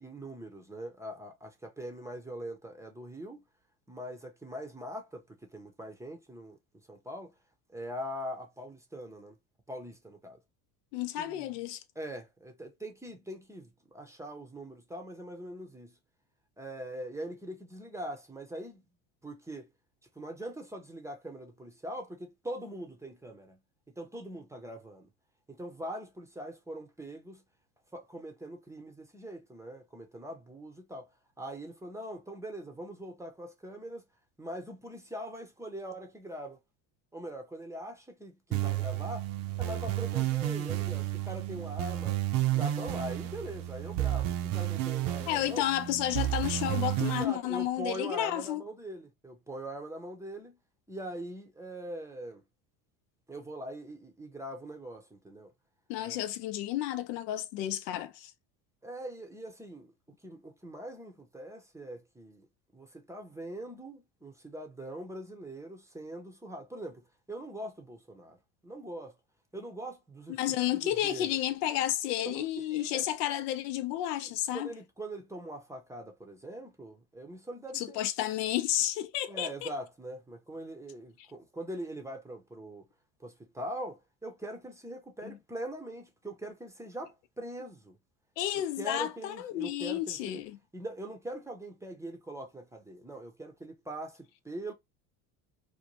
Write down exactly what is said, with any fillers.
em números, né? A, a, acho que a P M mais violenta é a do Rio, mas a que mais mata, porque tem muito mais gente no, em São Paulo, é a, a paulistana, né? A paulista, no caso. Não sabia disso. É, tem que, tem que achar os números e tal, mas é mais ou menos isso. É, e aí ele queria que desligasse, mas aí, porque, tipo, não adianta só desligar a câmera do policial, porque todo mundo tem câmera. Então todo mundo tá gravando. Então vários policiais foram pegos cometendo crimes desse jeito, né? Cometendo abuso e tal. Aí ele falou, não, então beleza, vamos voltar com as câmeras, mas o policial vai escolher a hora que grava. Ou melhor, quando ele acha que, que vai gravar, é mais pra proteger ele. Se o cara tem uma arma na mão, aí beleza, aí eu gravo. É, ou então a pessoa já tá no chão, eu boto uma arma na mão dele e gravo. Na mão dele. Eu ponho a arma na mão dele e aí é, eu vou lá e, e, e gravo o negócio, entendeu? Não, eu fico indignada com o negócio desse, cara. É, e, e assim, o que, o que mais me acontece é que você tá vendo um cidadão brasileiro sendo surrado. Por exemplo, eu não gosto do Bolsonaro. Não gosto. Eu não gosto dos... Mas eu não queria que ninguém pegasse ele e enchesse a cara dele de bolacha, sabe? Quando ele, quando ele toma uma facada, por exemplo, eu me solidarizei. Supostamente. É, exato, né? Mas como ele, ele, quando ele, ele vai pro, pro, pro hospital, eu quero que ele se recupere plenamente, porque eu quero que ele seja preso. Exatamente. Eu, ele, eu, não, eu não quero que alguém pegue ele e coloque na cadeia. Não, eu quero que ele passe pelo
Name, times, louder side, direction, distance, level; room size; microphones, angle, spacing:
voice 1, 0.0-3.4 3.9-6.6 6.9-7.3 7.7-9.4 9.7-10.4 11.2-11.6 12.0-15.9 16.6-18.8 19.2-19.7 20.2-23.6 24.0-25.1 25.5-27.4 27.9-31.1 31.4-34.0 34.4-36.6 37.1-39.3 39.6-42.2 42.5-45.6 47.0-50.6 50.9-52.4 53.3-55.5 56.0-56.2 58.8-59.9 60.2-62.5 62.7-68.4 68.6-69.1 69.5-70.4 70.7-71.4 72.2-73.1 74.2-78.0 79.3-82.9 83.2-88.0 88.5-90.4 90.7-94.7, right 1 dB, 5° right, 0.6 m, -42 dB
voice 2, 10.9-11.8 45.3-48.6 55.9-58.3 70.3-74.7 77.7-79.7 85.2-85.4 88.4-90.6, left 12 dB, 90° left, 0.6 m, -31 dB
sound 1, 38.5-47.2, right 14 dB, 50° right, 0.6 m, -31 dB
2.7 x 2.2 x 2.9 m
supercardioid pair, 105°, 46 cm